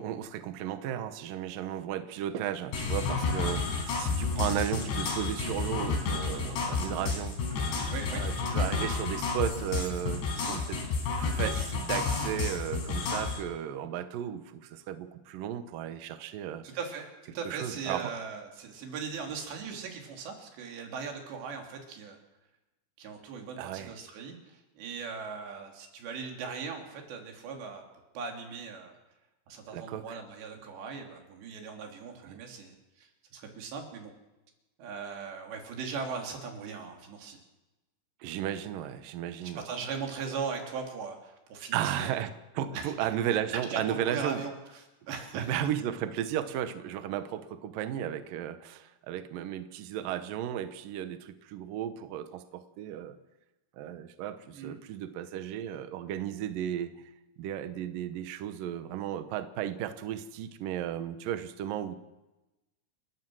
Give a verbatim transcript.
On on serait complémentaires, hein, si jamais jamais on voit de pilotage, tu vois? Parce que si tu prends un avion qui peut se poser sur l'eau, heu, un hydravion, Oui, oui. heu, tu peux arriver sur des spots, heu, qui sont peut-être plus faciles d'accès, heu, comme ça qu'en bateau où où ça serait beaucoup plus long pour aller chercher, heu, Tout à fait, tout à quelque fait, chose. c'est, Alors heu, c'est c'est une bonne idée. En Australie, je sais qu'ils font ça, parce qu'il y a la barrière de corail, en fait, qui, heu, qui entoure une bonne ah partie de ouais, l'Australie et heu, si tu veux aller derrière, en fait, heu, des fois, bah, pour pas abîmer, heu, à certains la endroits coque, la barrière de corail, bah, vaut mieux y aller «en avion» entre ouais. guillemets, c'est ça serait plus simple, mais bon, heu, ouais, il faut déjà avoir certains moyens, hein, financiers. J'imagine, ouais, Je j'imagine. partagerai mon trésor avec toi pour, heu, pour financer, heu, Pour pour un nouvel avion acheter un un nouvel nouvel avion. avion. Ah bah oui, ça me ferait plaisir, tu vois? Je j'aurais ma propre compagnie avec, heu, avec me mes petits hydravions et puis, heu, des trucs plus gros pour, heu, transporter, heu heu, je sais pas, plus, heu, Mmh. plus de passagers, heu, organiser des des des des des choses, heu, vraiment pas pas hyper touristiques, mais, hem, tu vois, justement où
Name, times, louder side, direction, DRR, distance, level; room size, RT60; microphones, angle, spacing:
voice 1, 0.0-7.6 8.1-10.8 11.2-16.6 17.5-18.1 23.6-23.9 29.7-30.2 32.2-32.4 38.2-39.6 41.7-44.4 45.1-53.2 53.8-57.1 57.4-62.0, right 10 dB, 90° right, 10 dB, 1.9 m, -34 dB
sound 1, 2.7-13.4, left 4 dB, 65° left, 6.0 m, -31 dB
voice 2, 7.9-8.3 16.6-22.2 23.0-27.8 28.1-29.0 29.5-34.1 34.8-37.4 39.6-42.2 42.7-45.7 54.5-54.8, right 5 dB, 60° right, 2 dB, 4.8 m, -39 dB
29.5 x 15.0 x 6.3 m, 1.0 s
omnidirectional pair, 5.7 m